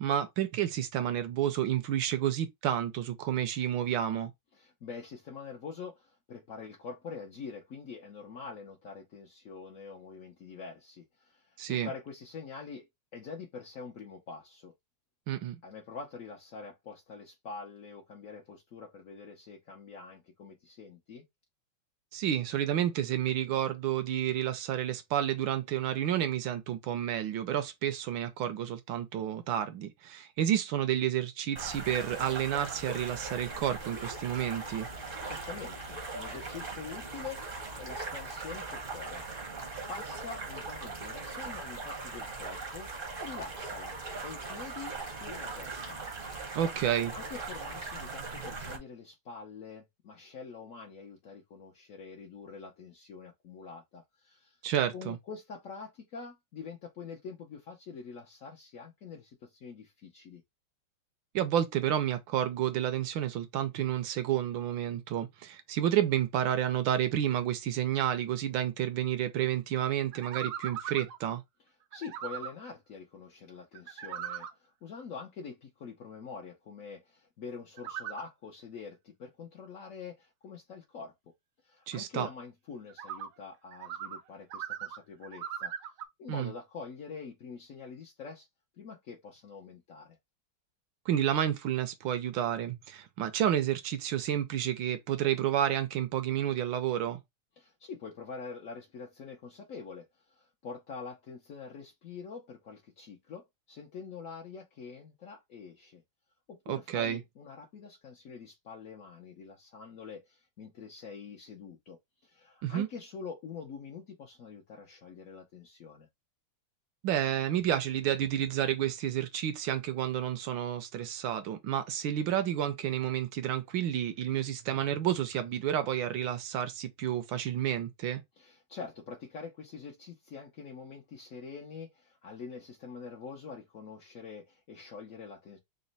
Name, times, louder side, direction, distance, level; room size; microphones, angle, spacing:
voice 1, 0.0-4.3 11.6-11.9 15.3-15.6 22.1-34.9 46.5-47.1 54.6-55.2 61.3-71.4 81.9-82.3 86.3-86.5 91.1-97.2 106.7-107.2 112.6-112.9 117.0-128.2, right 11 dB, 75° right, 1.2 m, -30 dB
voice 2, 4.5-12.9 13.1-14.7 15.6-21.2 35.2-39.3 39.9-42.9 43.2-43.9 44.2-46.0 47.1-54.6 54.9-60.4 71.9-81.1 81.6-85.7 86.2-88.5 88.8-90.2 97.6-106.0 106.5-116.1 128.4-135.6, left 5 dB, 75° left, 0.7 m, -45 dB
sound 1, 31.6-48.8, right 3 dB, 50° right, 0.6 m, -40 dB
sound 2, 70.1-71.2 71.9-72.5 73.7-74.5 77.8-78.2 82.9-83.3 83.7-84.2 84.5-86.0, right 10 dB, 90° right, 0.8 m, -39 dB
4.0 x 2.2 x 3.9 m
omnidirectional pair, 2.4 m